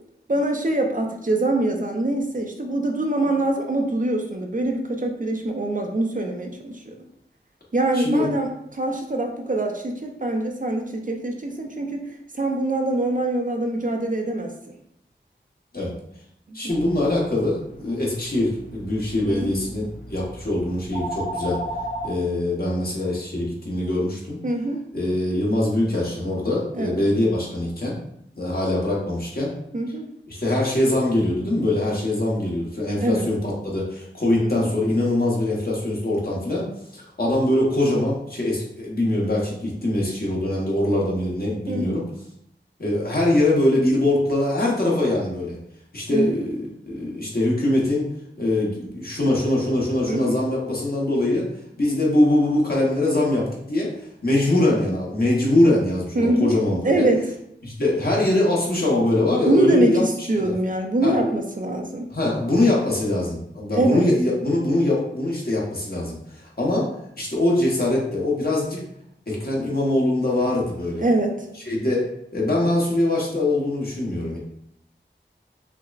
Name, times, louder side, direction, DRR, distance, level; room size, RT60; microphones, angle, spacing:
voice 1, 0.3-6.9 7.7-12.0 12.3-14.5 16.5-16.6 19.3-19.5 24.4-24.8 26.7-27.0 29.7-30.1 33.0-33.3 34.4-34.7 41.7-42.0 46.1-46.4 50.1-50.4 56.2-56.5 56.8-57.2 59.5-62.1 63.7-64.0 71.0-71.5, right 1 dB, 45° right, 3 dB, 0.5 m, -24 dB
voice 2, 7.9-8.2 15.7-15.9 16.5-21.6 22.0-24.4 24.9-28.0 28.3-29.5 30.3-36.6 36.9-42.0 42.8-45.6 45.9-48.1 48.4-51.5 51.8-53.9 54.2-57.1 57.6-60.5 61.0-61.1 62.1-66.9 67.2-68.8 69.3-71.1 71.7-72.0 72.3-74.4, left 1 dB, 50° left, -4 dB, 1.1 m, -22 dB
sound 1, 16.7-22.1, equal, 80° left, 1.1 m, -35 dB
5.7 x 2.1 x 2.4 m, 0.75 s
wide cardioid pair, 55°, 20 cm